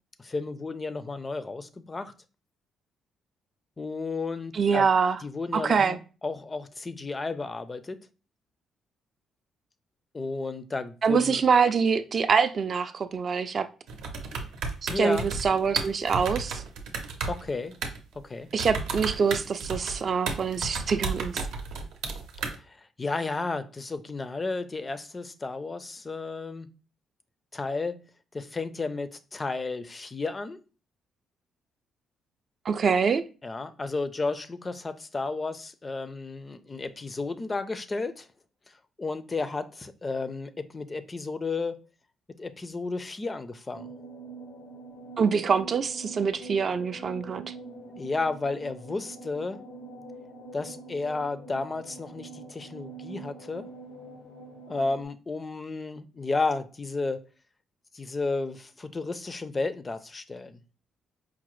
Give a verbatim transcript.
Filme wurden ja noch mal neu rausgebracht und, äh, Ja, die wurden ja noch okay. mal auch auch CGI bearbeitet. Und da Da muss ich wurden mal die die alten nachgucken, weil ich habe ich kenne mich Ja. mit Star Wars nicht aus. Okay, okay. Ich habe nicht gewusst, dass das, äh, von den Siebzigern ist. Ja, ja, das Originale, der erste Star Wars, ähm, Teil, der fängt ja mit Teil vier an. Okay. Ja, also George Lucas hat Star Wars, ähm, in Episoden dargestellt und der hat, ähm, Ep mit Episode mit Episode vier angefangen. Und wie kommt es, dass er mit vier angefangen hat? Ja, weil er wusste, dass er damals noch nicht die Technologie hatte, ähm, um, ja, diese diese futuristischen Welten darzustellen.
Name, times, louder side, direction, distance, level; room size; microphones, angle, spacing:
voice 1, 0.2-2.1 3.8-4.9 5.2-8.0 10.1-11.4 14.9-15.3 17.3-17.7 18.2-18.5 22.7-26.7 27.5-28.0 28.3-30.6 33.4-38.3 39.0-41.8 42.4-43.9 48.0-49.6 50.5-53.7 54.7-57.3 57.9-60.6, left 3 dB, 25° left, 0.4 m, -32 dB
voice 2, 4.5-5.2 5.5-6.0 11.0-13.7 14.8-16.6 18.5-21.4 32.7-33.2 45.2-47.4, right 6 dB, 50° right, 0.3 m, -25 dB
sound 1, 13.9-18.2 18.5-22.6, right 4 dB, 85° right, 0.6 m, -33 dB
sound 2, 43.7-55.0, right 3 dB, 90° left, 0.9 m, -44 dB
4.8 x 2.0 x 3.0 m
cardioid pair, 90°, 0 cm